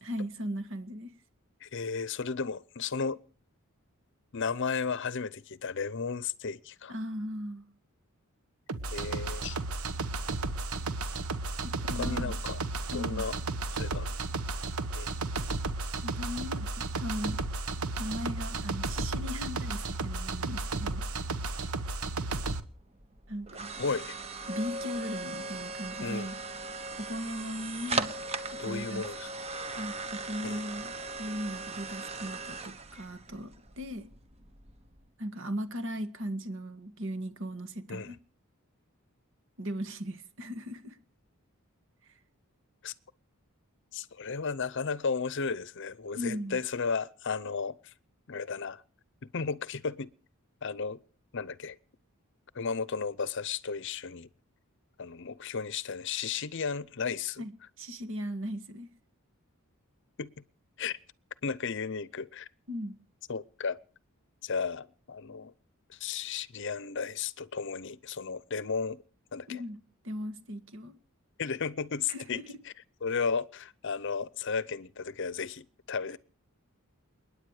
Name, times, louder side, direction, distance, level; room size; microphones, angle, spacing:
voice 1, 0.0-1.1 6.9-7.7 11.6-12.4 12.9-13.3 16.0-17.4 18.0-21.1 23.3-23.7 24.5-26.3 27.0-28.1 28.6-29.1 29.8-30.9 31.2-34.1 35.2-38.2 39.6-41.0 46.2-46.6 57.4-57.5 57.8-58.9 62.7-63.0 69.5-69.8 70.0-70.9 72.1-72.6, equal, 60° right, 1.8 m, -37 dB
voice 2, 1.6-3.2 4.3-6.9 8.9-9.6 12.0-12.6 12.9-13.4 13.7-14.2 14.9-15.1 23.8-24.1 26.0-26.3 28.6-29.3 30.4-30.6 37.9-38.1 42.8-42.9 43.9-47.9 48.3-48.8 49.2-50.1 50.6-51.0 51.3-51.8 52.5-54.3 55.0-57.4 60.2-60.3 60.8-61.0 61.4-62.5 63.3-63.8 64.4-65.5 65.9-69.0 69.3-69.6 71.4-72.7 73.0-76.2, left 5 dB, 55° left, 0.7 m, -34 dB
sound 1, 8.7-22.6, right 3 dB, 85° right, 1.2 m, -33 dB
sound 2, 22.6-35.1, right 3 dB, 30° right, 1.1 m, -39 dB
29.0 x 9.8 x 4.9 m
head